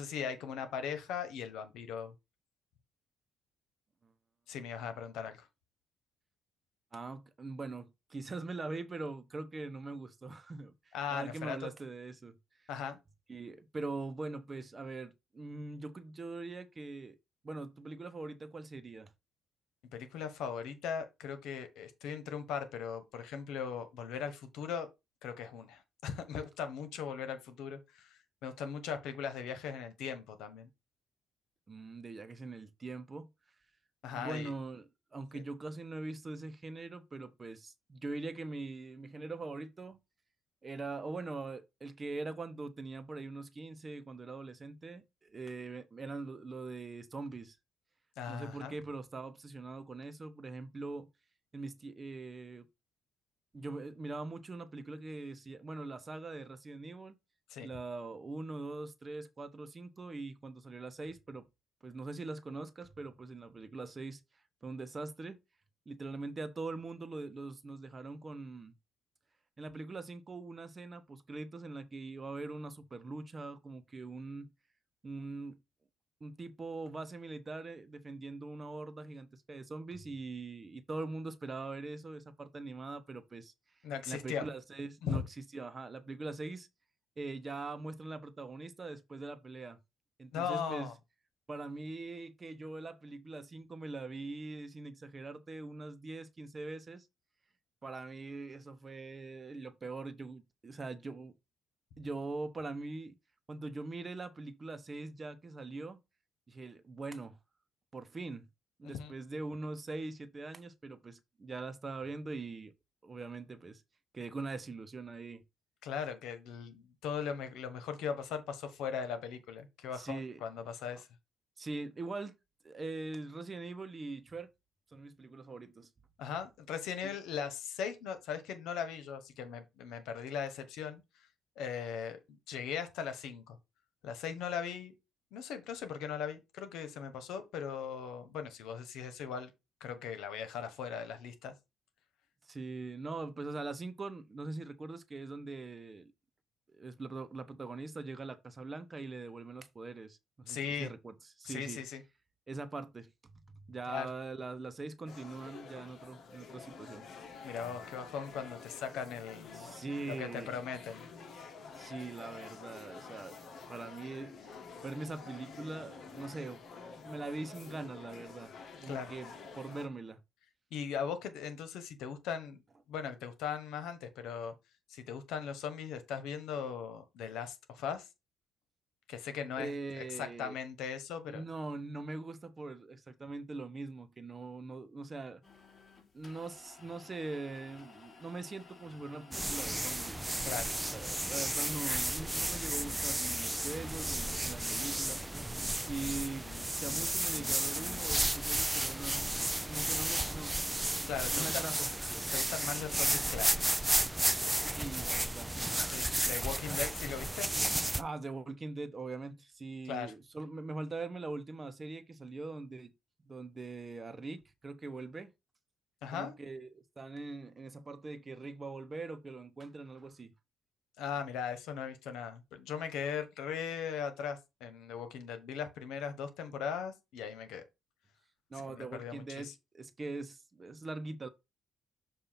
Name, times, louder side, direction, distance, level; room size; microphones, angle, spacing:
voice 1, 0.0-2.1 4.5-5.5 10.9-11.7 12.7-13.0 19.9-24.9 25.2-30.7 34.0-34.5 35.3-35.4 48.2-48.7 57.5-57.7 83.8-84.5 85.0-85.2 90.3-90.9 108.8-109.1 115.8-121.1 126.2-131.0 131.6-133.6 134.0-134.9 135.3-139.5 139.8-141.5 150.5-150.9 151.4-152.0 153.9-154.1 157.4-159.7 160.0-161.1 168.8-169.1 170.7-172.6 172.9-174.5 174.9-178.1 179.1-181.4 190.4-190.7 201.1-201.6 202.3-204.0 205.9-207.5 209.9-210.1 216.0-216.3 221.0-227.6 228.5-229.5, left 7 dB, 90° left, 1.2 m, -39 dB
voice 2, 6.9-12.4 13.3-17.2 17.4-19.1 31.7-33.3 34.1-34.8 35.1-40.0 40.6-47.6 48.3-51.1 51.5-52.7 53.5-57.2 57.6-61.5 61.8-64.2 64.6-65.4 65.9-68.7 69.6-74.5 75.0-75.6 76.2-83.5 84.1-85.2 85.5-86.7 87.2-89.8 90.2-90.9 91.5-97.1 97.8-101.3 102.0-103.2 103.5-106.0 106.5-107.4 107.9-108.5 108.8-112.7 113.0-113.8 114.1-115.4 119.9-120.4 120.9-121.0 121.6-122.3 122.6-124.5 124.9-125.9 127.0-127.1 142.4-146.1 146.7-151.8 152.5-153.1 153.5-157.0 159.5-160.5 161.7-163.4 163.7-166.6 167.0-168.5 168.8-170.2 179.6-180.6 181.3-185.4 186.1-190.3 190.9-195.2 195.9-196.5 196.7-199.3 199.7-200.6 201.3-201.9 204.6-205.5 208.0-212.9 213.2-215.3 216.1-220.3 228.5-231.3, right 3 dB, 30° right, 1.0 m, -42 dB
sound 1, 155.1-169.9, left 5 dB, 65° left, 1.3 m, -49 dB
sound 2, 185.4-198.4, left 6 dB, 35° left, 3.1 m, -55 dB
sound 3, 189.3-208.0, right 1 dB, 10° right, 0.6 m, -33 dB
6.9 x 2.7 x 5.8 m
cardioid pair, 90°, 0 cm